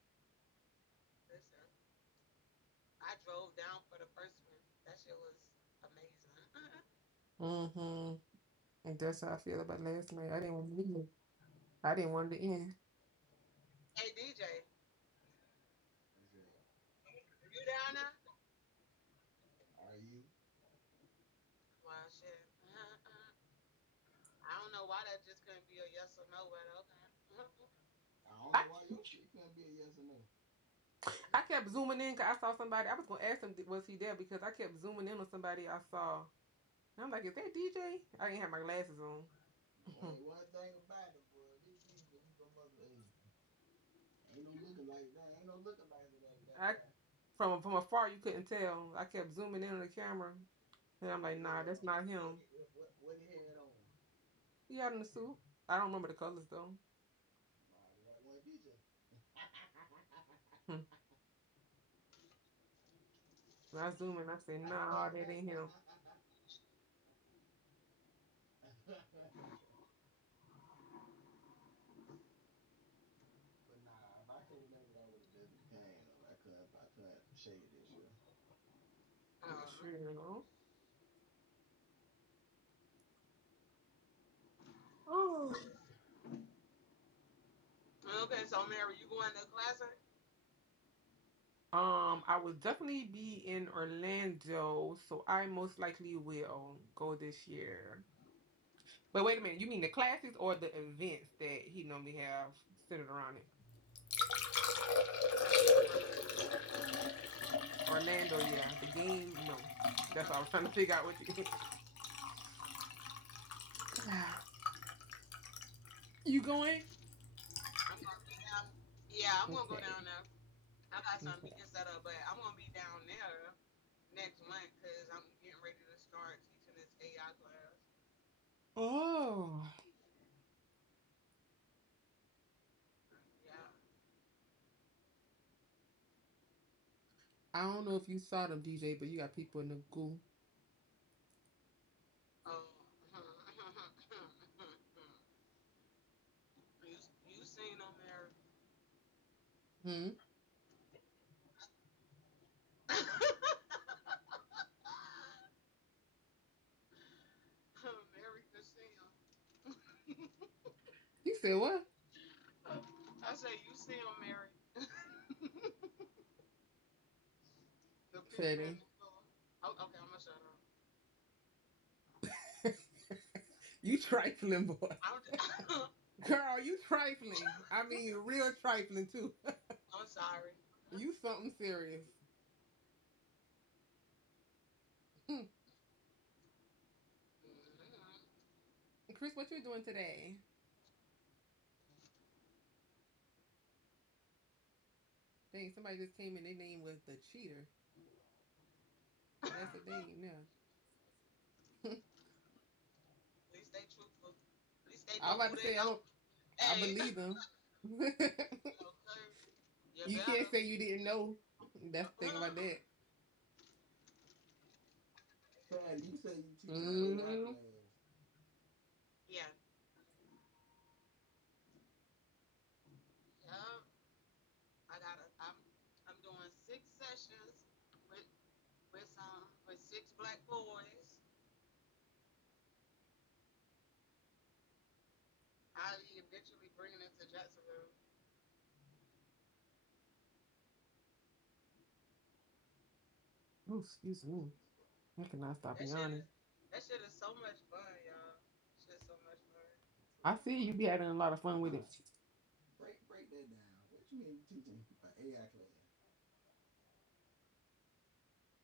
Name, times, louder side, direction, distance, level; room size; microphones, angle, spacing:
voice 1, 1.3-1.7 3.0-4.6 4.9-5.5 5.8-6.8 11.4-11.8 13.6-13.7 13.9-14.7 15.2-15.5 17.1-17.2 17.5-18.3 21.8-23.3 24.2-27.7 39.3-39.4 42.0-42.1 43.9-44.1 44.6-44.7 55.4-55.5 62.1-62.4 62.9-64.0 66.5-66.6 67.3-67.4 69.3-69.9 70.4-72.5 72.8-74.0 75.6-76.3 77.9-80.6 81.5-82.1 82.9-83.0 84.0-85.1 85.4-90.2 91.2-91.3 97.7-97.8 98.1-98.4 98.7-98.9 102.1-102.2 102.8-103.0 103.4-103.9 105.4-107.6 109.7-110.5 111.9-112.1 112.6-113.1 114.7-115.3 116.9-117.0 117.3-120.4 120.9-123.6 124.1-127.8 130.2-130.4 133.1-133.8 139.6-139.7 142.4-145.2 146.6-148.7 152.8-155.5 156.9-159.2 159.5-160.9 162.1-166.5 167.4-167.8 168.1-169.3 169.6-170.6 172.1-172.2 173.5-173.6 175.0-175.9 177.3-178.2 179.9-181.1 187.4-188.5 191.9-192.3 197.4-197.5 197.9-198.3 199.4-200.1 201.6-201.8 203.0-203.2 203.5-204.5 204.9-205.9 206.6-207.5 208.8-209.5 209.8-210.5 212.0-212.8 213.6-213.8 214.1-214.8 218.1-218.4 219.3-219.6 220.2-220.5 221.7-221.9 222.9-223.0 223.4-223.8 224.9-225.6 226.1-227.7 227.9-228.3 228.9-231.2 235.7-238.0 238.8-239.0 245.7-246.2 246.7-248.4 248.8-249.8, left 8 dB, 45° left, 0.3 m, -49 dB
voice 2, 7.4-8.2 8.8-11.1 11.8-12.7 28.5-28.6 31.0-36.3 37.0-39.3 39.9-40.2 46.6-46.7 47.4-50.4 51.0-52.4 54.7-55.4 55.7-56.8 60.7-60.8 63.7-65.7 79.8-80.4 85.1-85.6 91.7-98.0 98.9-102.5 102.9-103.4 107.9-109.7 110.1-111.7 112.3-112.6 114.0-114.4 116.2-116.8 121.2-121.3 128.8-129.8 137.5-140.2 149.8-150.1 161.2-161.8 168.4-168.8 172.2-172.8 173.1-173.2 173.6-175.0 176.2-179.5 180.9-182.1 185.3-185.5 189.2-190.4 195.5-197.7 199.5-200.4 201.8-202.0 205.2-205.9 206.6-207.4 207.8-208.7 210.1-211.4 211.7-212.8 216.7-217.5 243.7-244.5 245.2-246.2 250.2-251.8, right 2 dB, 20° right, 0.4 m, -41 dB
voice 3, 19.7-20.3 28.2-30.3 39.8-43.2 44.2-46.9 51.2-51.9 52.2-53.9 57.6-58.8 59.3-60.6 64.0-64.3 64.6-66.2 68.6-69.5 73.7-78.2 211.6-211.7 215.7-217.9 250.2-250.7 251.6-251.9 252.8-255.9, right 2 dB, 85° right, 0.8 m, -55 dB
Liquid, 103.7-119.8 122.6-122.7, left 5 dB, 85° left, 0.6 m, -39 dB
3.3 x 2.0 x 3.1 m
head